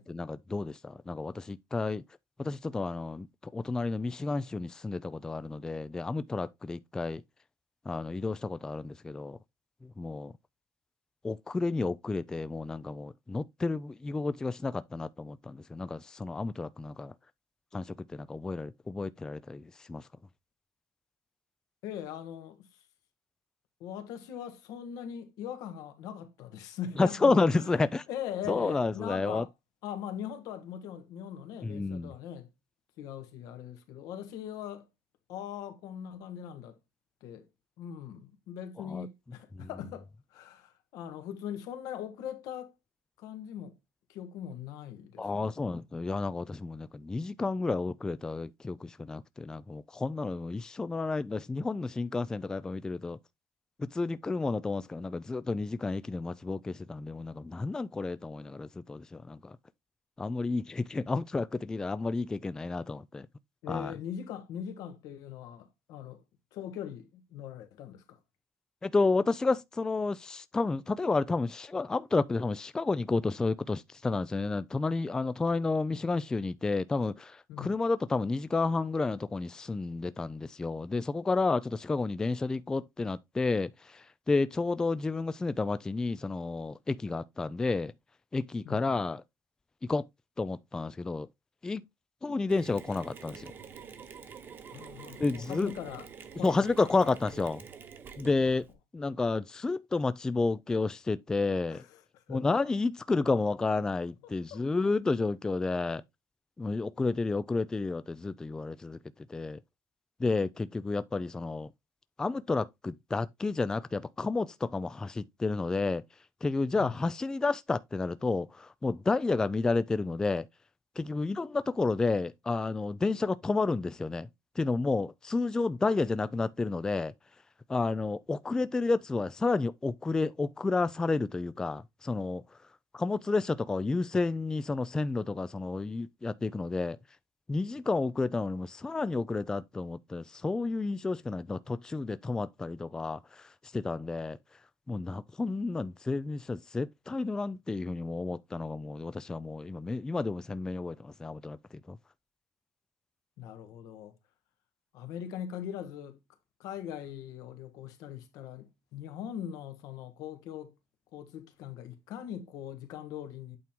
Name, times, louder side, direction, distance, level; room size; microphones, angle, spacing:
voice 1, 0.1-2.0 2.4-3.3 3.5-7.2 7.9-9.4 9.8-10.3 11.2-17.1 17.7-20.1 27.0-28.0 28.5-29.4 31.6-32.1 38.9-39.1 39.5-39.7 45.2-53.2 53.8-59.6 60.2-63.3 63.7-63.9 68.8-87.9 88.3-89.2 89.8-90.1 90.4-91.3 91.6-91.8 92.2-93.5 95.2-95.7 96.4-97.6 98.2-98.7 98.9-101.8 102.3-106.0 106.6-109.0 109.3-109.6 110.2-111.7 112.2-116.0 116.4-120.5 121.0-124.3 124.6-127.1 127.7-132.4 132.9-137.0 137.5-144.4 144.9-151.6 151.9-152.0, left 3 dB, 10° left, 0.3 m, -31 dB
voice 2, 21.8-22.8 23.8-27.8 28.1-29.5 29.8-32.5 33.0-34.9 35.3-36.8 37.2-37.5 37.8-42.7 43.2-43.8 44.1-45.6 63.6-66.2 66.5-68.2 77.5-77.7 88.6-89.0 94.7-96.1 96.3-96.9 97.3-97.4 101.7-102.4 104.2-104.6 116.8-117.0 153.4-154.1 154.9-156.2 156.6-160.7 161.1-163.6, left 9 dB, 85° left, 1.5 m, -41 dB
Mechanisms, 92.5-98.7, right 6 dB, 35° right, 1.1 m, -47 dB
8.5 x 4.5 x 3.6 m
cardioid pair, 170°, 6 cm